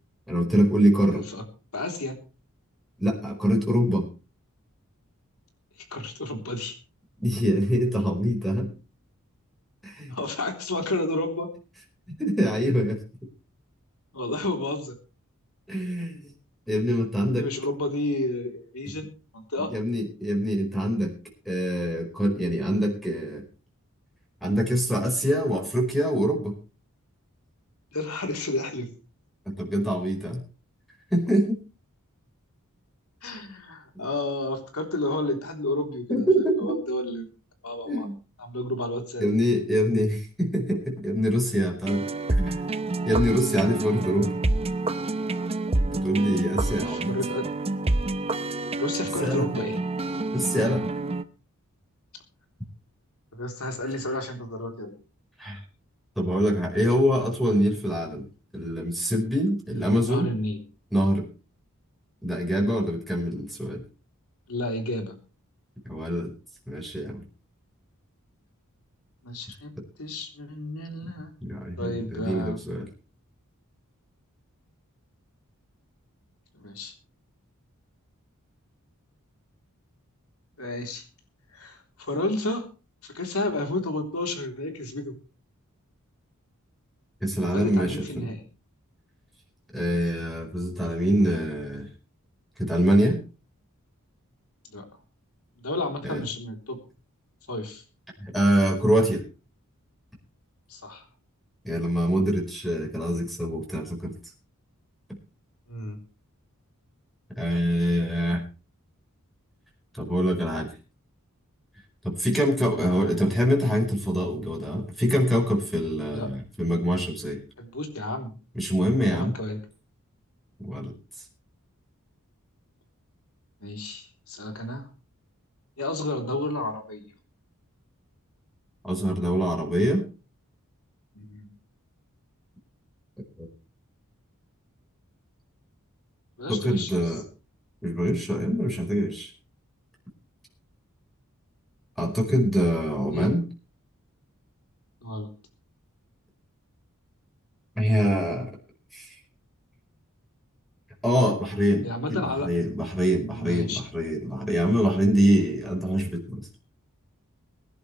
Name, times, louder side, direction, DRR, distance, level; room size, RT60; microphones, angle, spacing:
voice 1, 0.3-1.2 3.0-4.1 7.2-8.7 9.8-10.2 12.1-13.0 15.7-16.3 16.7-17.5 19.6-21.2 21.4-23.4 24.4-26.5 29.5-30.4 31.1-31.6 36.1-36.8 37.8-38.2 39.2-42.6 43.1-44.3 45.9-47.1 49.2-49.5 50.3-50.9 55.4-55.6 56.2-58.3 58.5-60.3 60.9-61.3 62.2-63.8 65.8-66.3 66.7-67.2 71.4-72.9 87.2-88.3 89.7-91.9 92.6-93.2 96.0-96.2 98.2-99.2 101.6-104.1 107.4-108.4 109.9-110.7 112.0-117.4 118.5-119.3 120.6-120.9 128.8-130.0 133.4-133.5 136.5-137.2 137.8-139.3 142.0-143.4 147.7-148.5 148.9-149.1 151.0-152.2 152.4-156.5, equal, ahead, 0 dB, 4.7 m, -25 dB
voice 2, 1.1-1.4 1.7-2.1 5.9-6.8 10.1-11.5 14.1-15.0 17.3-19.1 19.3-19.7 27.9-28.9 33.2-37.3 37.6-38.1 38.4-39.3 46.9-47.4 48.8-49.8 53.3-54.9 59.7-60.6 64.5-65.2 69.2-69.7 70.0-71.3 71.8-72.6 76.5-76.9 80.6-81.0 81.5-82.7 83.0-85.2 87.5-88.5 94.7-94.9 95.6-96.8 97.5-97.8 100.7-101.0 105.7-106.0 112.6-113.2 116.1-116.3 117.6-118.3 119.1-119.6 123.6-124.9 125.8-127.0 131.1-131.5 136.4-137.2 143.1-143.3 145.0-145.3 151.8-152.5 153.2-153.8, left 1 dB, 70° left, 4 dB, 3.7 m, -31 dB
sound 1, 41.9-51.2, right 2 dB, 25° right, 0.8 m, -28 dB
23.0 x 11.5 x 3.3 m, 0.33 s
head